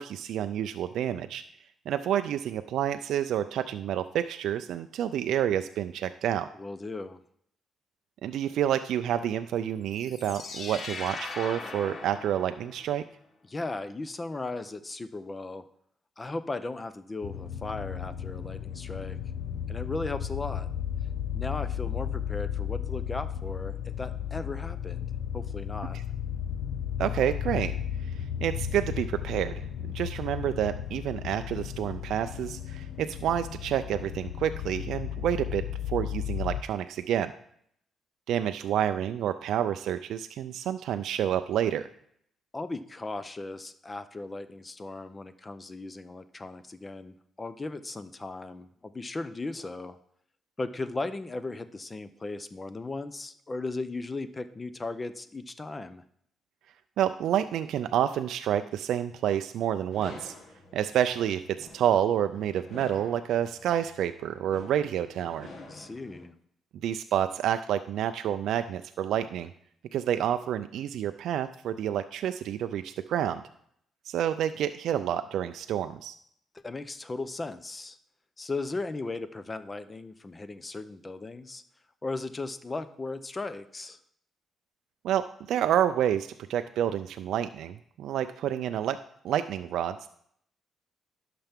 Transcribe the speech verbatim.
you see unusual damage, and avoid using appliances or touching metal fixtures until the area's been checked out. Will do. And do you feel like you have the info you need about what to watch for for after a lightning strike? Yeah, you summarized it super well. I hope I don't have to deal with a fire after a lightning strike, and it really helps a lot. Now I feel more prepared for what to look out for if that ever happened. Hopefully not. Okay, great. It's good to be prepared. Just remember that even after the storm passes, it's wise to check everything quickly and wait a bit before using electronics again. Damaged wiring or power surges can sometimes show up later. I'll be cautious after a lightning storm when it comes to using electronics again. I'll give it some time. I'll be sure to do so. But could lightning ever hit the same place more than once, or does it usually pick new targets each time? Well, lightning can often strike the same place more than once, especially if it's tall or made of metal like a skyscraper or a radio tower. I see. These spots act like natural magnets for lightning because they offer an easier path for the electricity to reach the ground, so they get hit a lot during storms. That makes total sense. So is there any way to prevent lightning from hitting certain buildings, or is it just luck where it strikes? Well, there are ways to protect buildings from lightning, like putting in elec lightning rods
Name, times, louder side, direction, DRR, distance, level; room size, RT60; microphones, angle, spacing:
voice 1, 0.0-1.4 1.9-6.5 8.2-13.1 27.0-27.7 28.4-37.3 38.3-41.9 57.0-60.3 60.7-65.5 66.8-69.5 69.9-73.4 74.1-76.1 85.0-90.1, right 10 dB, 80° right, 9 dB, 0.3 m, -29 dB
voice 2, 6.6-7.2 13.4-15.7 16.2-19.2 19.7-20.7 21.3-26.0 42.5-50.0 50.6-56.0 65.6-66.3 76.5-78.0 78.4-81.6 82.0-84.0, left 3 dB, 25° left, 12 dB, 0.5 m, -37 dB
sound 1, 9.9-13.0, left 4 dB, 45° left, 0.9 m, -40 dB
sound 2, 17.2-36.6, left 9 dB, 80° left, 0.4 m, -34 dB
Construction metal sounds, 59.9-66.3, left 2 dB, 60° left, 1.5 m, -49 dB
11.0 x 5.8 x 3.5 m, 0.68 s
cardioid pair, 90°, 0 cm